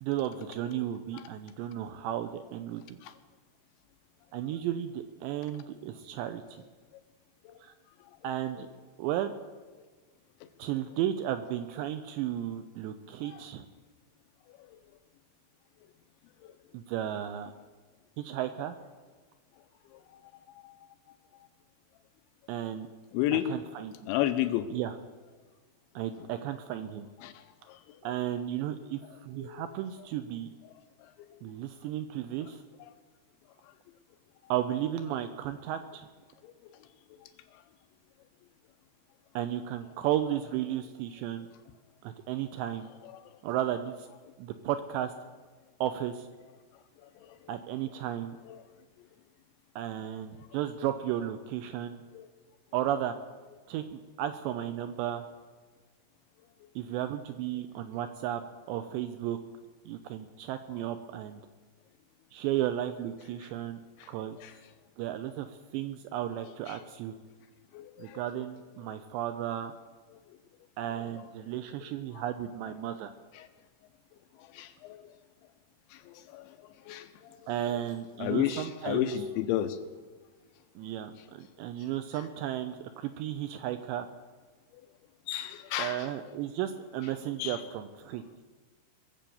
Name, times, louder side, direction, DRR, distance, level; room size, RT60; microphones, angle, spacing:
voice 1, 0.0-3.0 4.3-6.6 7.6-7.7 8.2-8.7 9.0-9.3 10.6-13.7 16.7-17.5 18.2-18.8 22.5-22.9 23.3-23.9 24.7-25.0 26.0-27.1 28.0-30.5 31.4-32.6 34.5-36.1 39.4-41.5 42.0-42.9 43.4-44.1 44.4-45.1 45.8-46.3 47.5-48.4 49.8-52.0 52.7-53.1 53.7-55.3 56.8-58.4 58.7-59.4 59.9-61.4 62.3-63.8 64.1-64.4 65.0-67.1 68.0-69.7 70.8-73.1 77.5-79.3 80.8-84.1 85.8-88.2, right 11 dB, 80° right, 9 dB, 2.6 m, -34 dB
voice 2, 23.1-23.5 24.1-24.7 27.2-27.3 29.5-29.6 36.4-36.5 52.1-52.2 64.4-64.5 67.7-68.2 73.4-73.5 74.5-75.0 76.3-76.4 76.9-77.1 78.2-79.8 85.3-86.0 87.4-87.6, left 13 dB, 85° left, 8 dB, 2.8 m, -30 dB
22.5 x 7.5 x 7.0 m, 1.4 s
omnidirectional pair, 5.6 m